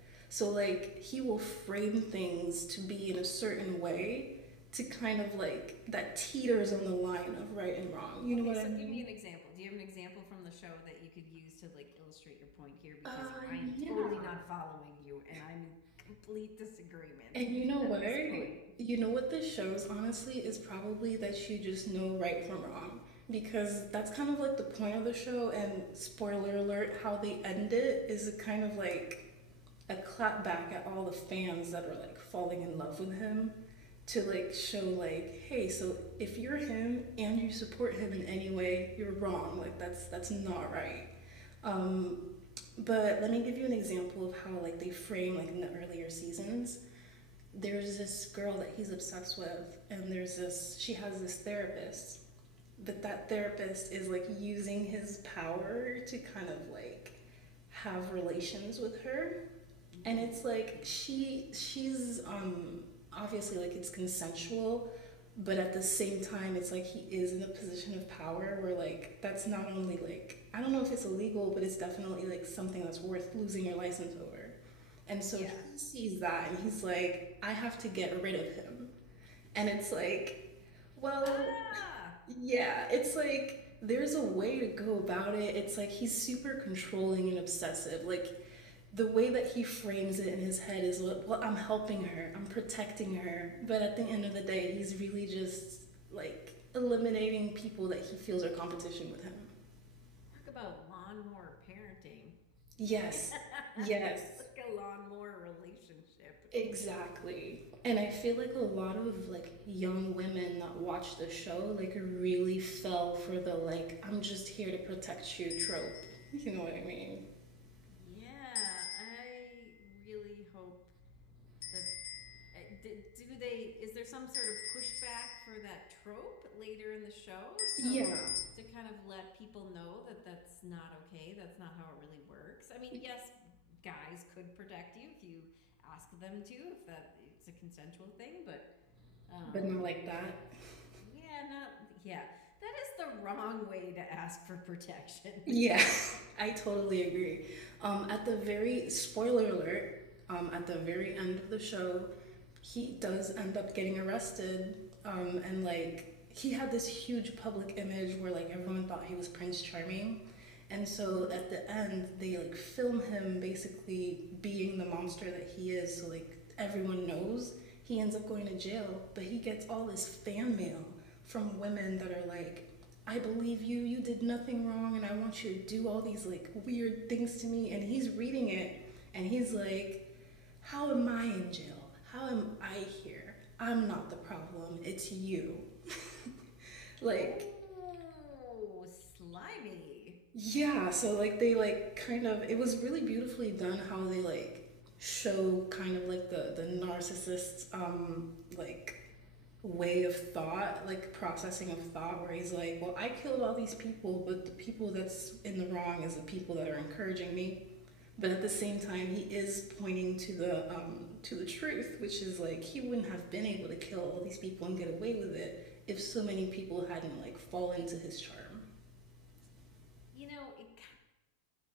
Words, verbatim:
So like he will frame things to be in a certain way to kind of like that teeters on the line of right and wrong. You know okay, what so I mean? Give me an example. Do you have an example from the show that you could use to like illustrate your point here? Because uh, I'm yeah. totally not following you and I'm in complete disagreement. And you know what? You know what this shows honestly is probably that you just know right from wrong. Because that's kind of like the point of the show, and spoiler alert, how they end it is a kind of like a clap back at all the fans that are like falling in love with him. To like show like, hey, so if you're him and you support him in any way, you're wrong. Like that's that's not right. Um, but let me give you an example of how like they frame like in the earlier seasons. There's this girl that he's obsessed with, and there's this she has this therapist, but that therapist is like using his power to kind of like have relations with her, and it's like she she's um. obviously like it's consensual, but at the same time it's like he is in a position of power where like that's not only like, I don't know if it's illegal, but it's definitely like something that's worth losing your license over. And so yeah. he sees that and he's like, I have to get rid of him. And it's like, well, ah. yeah, it's like there's a way to go about it. It's like he's super controlling and obsessive. Like the way that he frames it in his head is, well, I'm helping her, I'm protecting her. But at the end of the day, he's really just like eliminating people that he feels are competition with him. Talk about lawnmower parenting. Yes, yes. It's like a lawnmower relationship. Exactly. And I feel like a lot of like young women that watch the show like really fell for the like, I'm just here to protect you trope. You know what I mean? Do they, is there some sort of pushback for that trope later in the show? So yeah. To kind of let people know that that's not okay, that's not how it really works. I mean, yes, guys could protect you if you ask them to, if that it's a consensual thing, but... Um, but not like that? Yeah, not, yeah. That is the wrong way to ask for protection. Yeah, I totally agree. Um, at the very, spoiler alert, um, at the very end of the show, he does end up getting arrested, um, and like he had this huge public image where like everyone thought he was Prince Charming, and so at the end they like film him basically being the monster that he is, so like everyone knows. He ends up going to jail, but he gets all this fan mail from women that are like, I believe you, you did nothing wrong, and I want you to do all these like weird things to me. And he's reading it and he's like, how am I in jail? How am I here? I'm not the problem, it's you. Like, oh, slimy. Yeah, so like they like kind of, it was really beautifully done how they like show kind of like the, the narcissist's um, like way of thought, like processing of thought, where he's like, well, I killed all these people, but the people that's in the wrong is the people that are encouraging me. But at the same time, he is pointing to the um, to the truth, which is like he wouldn't have been able to kill all these people and get away with it if so many people hadn't like fallen to his charm. You know, it,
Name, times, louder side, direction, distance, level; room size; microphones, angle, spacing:
voice 1, 0.1-4.3 4.7-9.0 13.0-14.1 15.3-15.4 17.3-18.5 18.8-23.0 23.3-29.2 29.9-33.7 34.1-42.3 42.8-47.1 47.5-52.2 52.8-57.0 57.7-59.4 60.0-62.8 63.1-65.1 65.4-70.2 70.5-74.5 75.1-78.9 79.2-80.3 81.0-81.5 82.3-95.8 96.1-96.4 96.7-99.5 102.8-103.3 103.8-104.2 106.5-117.2 127.8-128.3 139.5-141.0 145.5-149.9 150.3-152.2 152.6-154.8 155.0-156.0 156.3-166.2 166.6-170.9 171.2-172.6 173.1-180.0 180.6-187.4 190.3-194.5 195.0-199.0 199.6-207.6 208.2-215.6 215.9-218.6, right 3 dB, 20° right, 1.3 m, -37 dB
voice 2, 8.3-18.6 59.9-60.4 60.7-60.9 75.3-75.6 81.2-82.2 100.3-102.4 103.1-106.5 117.9-120.8 121.7-121.9 122.5-128.1 128.6-138.7 139.3-139.9 141.0-145.6 161.1-161.4 187.1-190.2 220.1-220.9, left 7 dB, 35° left, 0.9 m, -48 dB
sound 1, 34.4-47.0, left 3 dB, 80° left, 1.1 m, -56 dB
sound 2, 115.5-116.3 118.6-119.4 121.6-122.5 124.3-125.8 127.6-128.5, left 13 dB, 60° left, 1.3 m, -41 dB
14.5 x 9.7 x 2.8 m
supercardioid pair, 175°, 0 cm